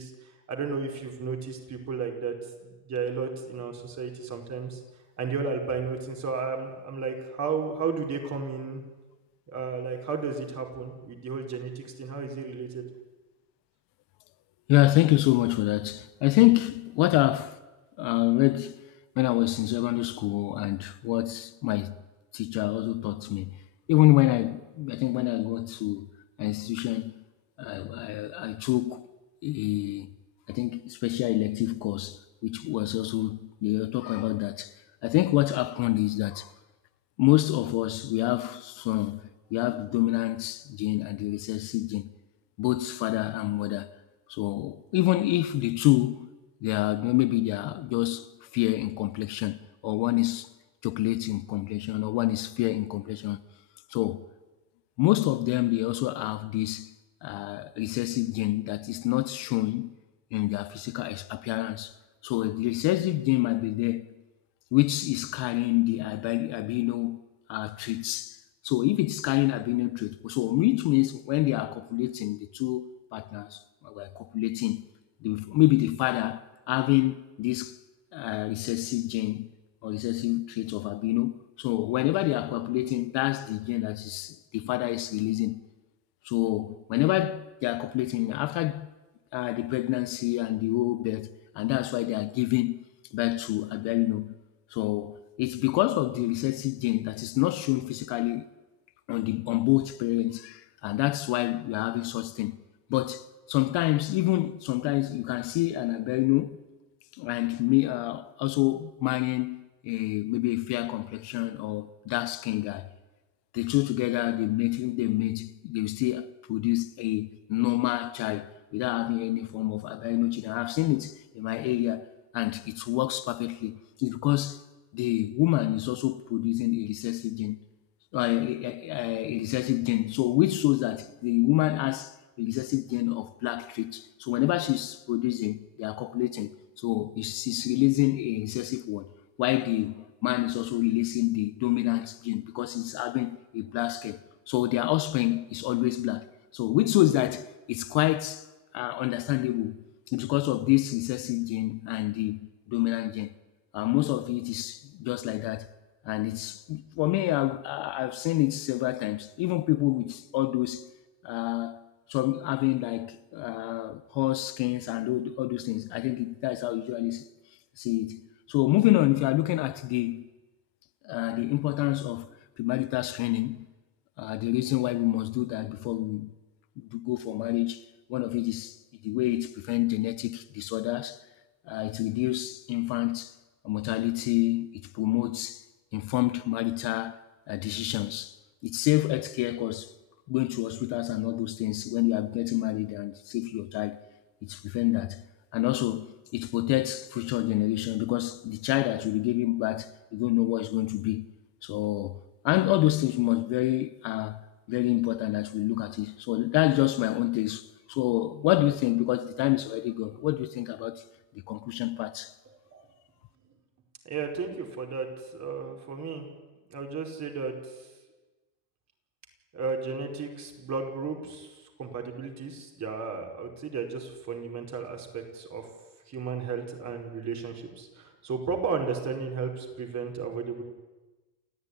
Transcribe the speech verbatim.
I don't know if you've noticed people like that. There are a lot in our society sometimes, and they're all albino thing. So I'm, I'm like, how how do they come in? Uh, like, how does it happen with the whole genetics thing? How is it related? Yeah, thank you so much for that. I think what I've uh, read when I was in secondary school and what my teacher also taught me, even when I, I think when I got to an institution, I, I, I took a, I think, special elective course, which was also, they were talking about that. I think what happened is that most of us we have some we have dominant gene and the recessive gene, both father and mother. So even if the two they are maybe they are just fair in complexion, or one is chocolate in complexion, or one is fair in complexion. So most of them they also have this uh, recessive gene that is not shown in their physical ex- appearance. So the recessive gene might be there, which is carrying the albi- albino uh, traits. So if it's carrying albino trait, so which means when they are copulating, the two partners were copulating, the, maybe the father having this uh, recessive gene or recessive trait of albino. So whenever they are copulating, that's the gene that is the father is releasing. So whenever they are copulating after uh, the pregnancy and the whole birth, and that's why they are giving birth to albino. So it's because of the recessive gene that is not shown physically on the on both parents, and that's why we are having such thing. But sometimes, even sometimes, you can see an albino and me uh, also marrying a maybe a fair complexion or dark skin guy. The two together, they mate, if they mate, they will still produce a normal child without having any form of albino children. I've seen it in my area and it works perfectly. It's because the woman is also producing a recessive gene, uh, a, a, a recessive gene, so which shows that the woman has a recessive gene of black trait. So whenever she's producing, they are copulating. So she's releasing a recessive one, while the man is also releasing the dominant gene because he's having a black skin. So their offspring is always black. So which shows that it's quite uh, understandable because of this recessive gene and the dominant gene. Uh, most of it is just like that, and it's for me. I've, I've seen it several times. Even people with all those, uh, some having like uh, horse skins and all, all those things. I think it, that's how you usually see see it. So moving on, if you are looking at the uh, the importance of premarital screening, uh, the reason why we must do that before we do go for marriage, one of it is the way it prevents genetic disorders, uh, it reduces infant mortality, it promotes informed marital uh, decisions, it saves healthcare costs, going to hospitals and all those things when you are getting married and save your child, it prevents that. And also, it protects future generation because the child that will be giving birth, you don't know what it's going to be. So, and all those things must very, uh, very important that we look at it. So that's just my own takes. So, what do you think? Because the time is already gone. What do you think about the conclusion part? Yeah, thank you for that. Uh, for me, I'll just say that uh, genetics, blood groups, compatibilities, they are, I would say they're just fundamental aspects of human health and relationships. So proper understanding helps prevent avoidable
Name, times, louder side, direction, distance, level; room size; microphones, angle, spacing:
voice 1, 0.0-2.4 2.6-4.8 5.2-8.8 9.5-12.9 212.7-212.8 214.1-216.3 216.7-217.9 219.5-225.7 226.1-230.6, right 5 dB, 35° right, 5.1 m, -33 dB
voice 2, 14.7-17.6 18.0-18.8 19.2-21.9 22.3-23.5 23.9-26.1 26.4-27.2 27.6-29.1 29.4-30.1 30.5-34.7 35.0-36.5 37.2-39.2 39.5-42.1 42.6-43.9 44.3-46.3 46.6-50.5 50.8-53.4 53.9-54.2 55.0-56.9 57.2-59.9 60.3-62.0 62.2-64.1 64.7-67.2 67.5-68.4 68.6-74.9 75.2-77.8 78.1-79.5 79.8-85.7 86.2-88.9 89.3-92.8 93.1-94.3 94.7-98.5 99.1-102.6 102.9-106.6 107.1-112.9 113.5-122.1 122.3-124.6 124.9-127.6 128.1-139.1 139.4-144.2 144.5-146.3 146.5-148.5 148.7-149.8 150.1-153.3 153.7-155.7 156.0-160.9 161.2-161.8 162.1-167.3 167.8-170.3 171.0-172.3 172.6-173.7 174.2-176.3 176.8-177.8 178.1-178.8 179.0-181.2 181.7-183.3 183.6-185.6 185.9-188.4 188.6-189.9 190.3-194.0 194.4-195.2 195.5-201.3 201.6-202.2 202.4-211.0 211.5-212.3, left 18 dB, 55° left, 1.0 m, -27 dB
28.5 x 14.5 x 9.9 m
cardioid pair, 135°, 49 cm